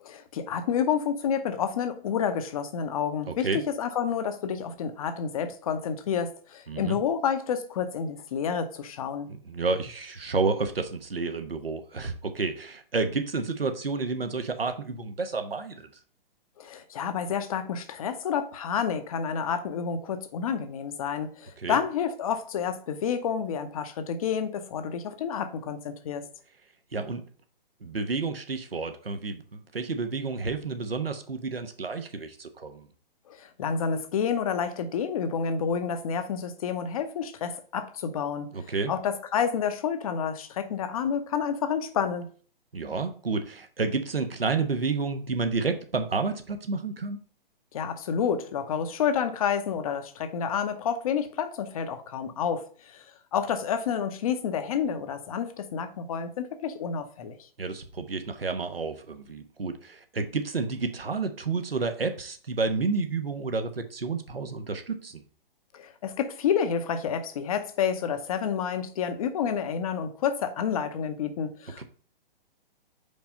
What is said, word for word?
Die Atemübung funktioniert mit offenen oder geschlossenen Augen. Wichtig Okay. ist einfach nur, dass du dich auf den Atem selbst konzentrierst. Im Mhm. Büro reicht es, kurz in das Leere zu schauen. Ja, ich schaue öfters ins leere Büro. Okay. Äh, Gibt es denn Situationen, in denen man solche Atemübungen besser meidet? Ja, bei sehr starkem Stress oder Panik kann eine Atemübung kurz unangenehm sein. Okay. Dann hilft oft zuerst Bewegung, wie ein paar Schritte gehen, bevor du dich auf den Atem konzentrierst. Ja, und Bewegung, Stichwort. Irgendwie, welche Bewegungen helfen denn besonders gut, wieder ins Gleichgewicht zu kommen? Langsames Gehen oder leichte Dehnübungen beruhigen das Nervensystem und helfen, Stress abzubauen. Okay. Auch das Kreisen der Schultern oder das Strecken der Arme kann einfach entspannen. Ja, gut. Äh, Gibt es denn kleine Bewegungen, die man direkt beim Arbeitsplatz machen kann? Ja, absolut. Lockeres Schulternkreisen oder das Strecken der Arme braucht wenig Platz und fällt auch kaum auf. Auch das Öffnen und Schließen der Hände oder sanftes Nackenrollen sind wirklich unauffällig. Ja, das probiere ich nachher mal auf irgendwie. Gut. Äh, Gibt es denn digitale Tools oder Apps, die bei Mini-Übungen oder Reflexionspausen unterstützen? Es gibt viele hilfreiche Apps wie Headspace oder Seven Mind, die an Übungen erinnern und kurze Anleitungen bieten. Okay.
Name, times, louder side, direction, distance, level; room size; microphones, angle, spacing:
voice 1, 0.0-9.3 16.6-26.2 33.3-42.3 47.7-53.0 53.3-57.4 65.7-71.8, left 7 dB, 40° left, 0.7 m, -29 dB
voice 2, 3.3-3.6 6.7-7.0 9.3-15.9 21.6-21.8 26.9-27.2 27.8-32.9 38.5-38.9 42.7-47.2 57.6-65.2 71.8-71.9, right 4 dB, 75° right, 1.1 m, -30 dB
5.2 x 4.5 x 5.3 m
figure-of-eight pair, 125°, 29 cm